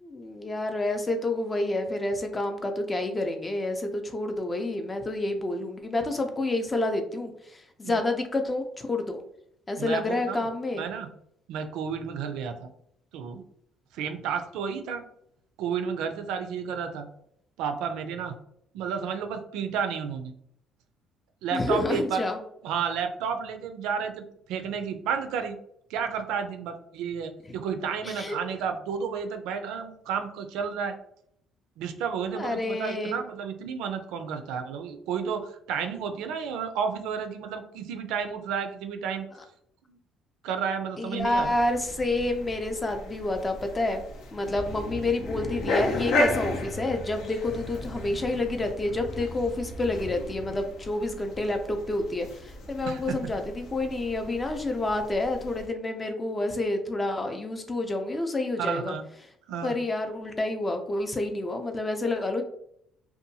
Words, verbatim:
यार ऐसे तो वो वही है, फिर ऐसे काम का तो क्या ही करेंगे, ऐसे तो छोड़ दो भाई। मैं तो यही बोलूंगी, मैं तो सबको यही सलाह देती हूँ, ज्यादा दिक्कत हो छोड़ दो। ऐसे मैं लग आपको रहा है बताऊं, काम मैं में। ना मैं कोविड में घर गया था, तो सेम टास्क तो वही था। कोविड में घर से सारी चीजें कर रहा था। पापा मेरे ना, मतलब समझ लो बस पीटा नहीं उन्होंने। लैपटॉप भी एक बार, अच्छा। हाँ लैपटॉप लेके जा रहे थे फेंकने की, बंद करी। क्या करता है दिन भर ये ये कोई टाइम है ना खाने का, दो दो बजे तक बैठा, काम को चल रहा है। डिस्टर्ब हो गए थे, मतलब अरे बता इतना, मतलब इतनी मेहनत कौन करता है, मतलब कोई तो टाइमिंग होती है ना ये ऑफिस वगैरह की, मतलब किसी भी टाइम उठ रहा है, किसी भी टाइम कर रहा है, मतलब समझ नहीं आ रहा। यार सेम मेरे साथ भी हुआ था पता है। मतलब मम्मी मेरी बोलती थी यार ये कैसा ऑफिस है, जब देखो तू तू हमेशा ही लगी रहती है, जब देखो ऑफिस पे लगी रहती है, मतलब चौबीस घंटे लैपटॉप पे होती है। फिर मैं उनको समझाती थी कोई नहीं, अभी ना शुरुआत है, थोड़े दिन में मेरे को वैसे थोड़ा यूज टू हो जाऊंगी तो सही हो हाँ जाएगा। हाँ पर हाँ। यार उल्टा ही हुआ, कोई सही नहीं हुआ, मतलब ऐसे लगा लो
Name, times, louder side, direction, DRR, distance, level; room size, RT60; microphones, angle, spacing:
voice 1, 0.0-9.2 9.7-10.8 21.5-22.4 28.0-28.4 32.3-33.2 41.0-44.0 44.3-58.9 59.6-62.4, left 2 dB, 20° left, 5 dB, 0.4 m, -29 dB
voice 2, 9.8-10.4 10.8-11.1 11.5-12.7 13.1-13.4 13.9-15.0 15.6-17.1 17.6-18.3 18.7-20.3 21.4-22.2 22.6-24.2 24.5-25.6 25.9-31.0 31.8-39.3 39.9-40.0 40.4-41.5 52.8-53.2 58.6-59.0 59.5-59.7, right 6 dB, 90° right, 7 dB, 0.3 m, -31 dB
sound 1, 41.2-55.7, left 2 dB, 75° left, 0.5 m, -34 dB
2.7 x 2.2 x 2.6 m, 0.70 s
cardioid pair, 125°, 0 cm